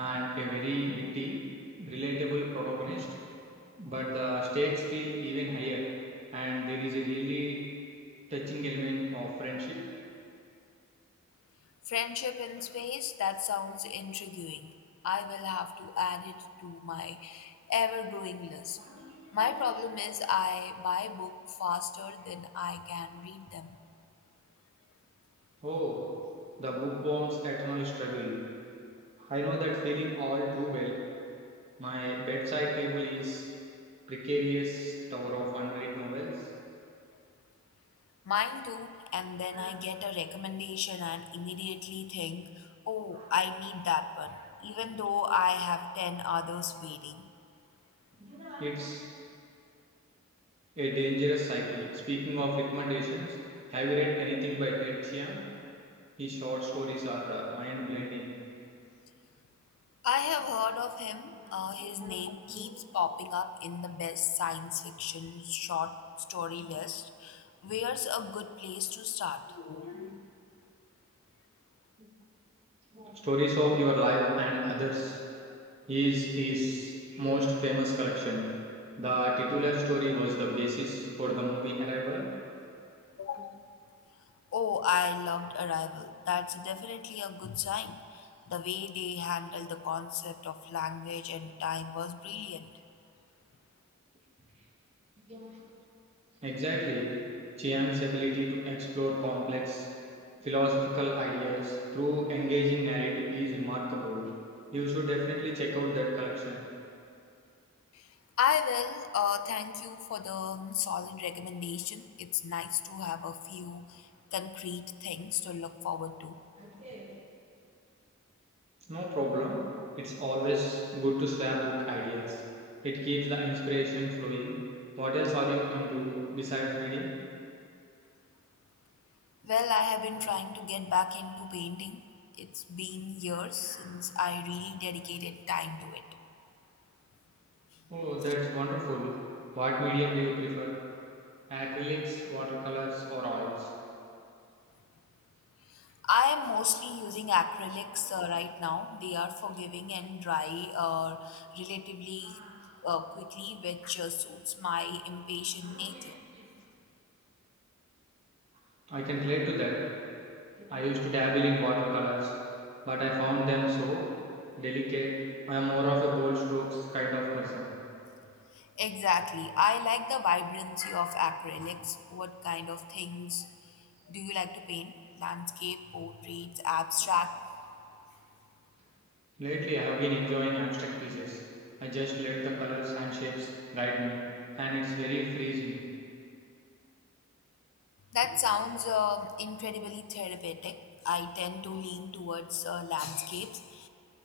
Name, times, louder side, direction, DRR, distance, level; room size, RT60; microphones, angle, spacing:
voice 1, 0.0-1.4 1.8-3.1 3.8-5.8 6.3-7.6 8.3-9.8 18.8-19.2 25.6-26.0 26.6-28.4 29.2-30.9 31.8-33.5 34.1-36.5 39.5-39.7 48.2-49.1 50.8-53.4 53.7-55.4 56.2-58.3 61.4-61.5 62.0-62.2 62.5-62.7 69.9-70.2 72.0-72.1 72.9-75.2 75.9-78.5 79.0-82.3 95.3-95.5 96.4-97.2 97.6-99.9 100.4-104.3 104.7-106.6 116.6-117.1 118.9-119.6 120.0-122.4 122.8-124.6 125.0-127.1 133.7-133.9 137.9-139.1 139.5-140.7 141.5-143.7 147.9-148.0 152.2-152.5 155.6-156.5 158.9-159.7 160.6-162.3 162.8-164.1 164.5-167.7 179.4-181.4 181.8-184.2 184.6-185.8, equal, 30° right, -3 dB, 0.9 m, -32 dB
voice 2, 11.9-14.7 15.0-19.0 19.3-23.8 38.3-44.4 44.6-47.3 60.0-66.0 66.3-70.2 83.2-83.5 84.5-92.7 107.9-108.1 108.4-116.4 129.5-132.0 132.4-136.0 145.7-152.4 152.8-156.2 168.6-173.5 174.1-177.4 188.1-193.9, left 8 dB, 75° left, 12 dB, 0.3 m, -33 dB
11.0 x 7.0 x 2.8 m, 2.5 s
head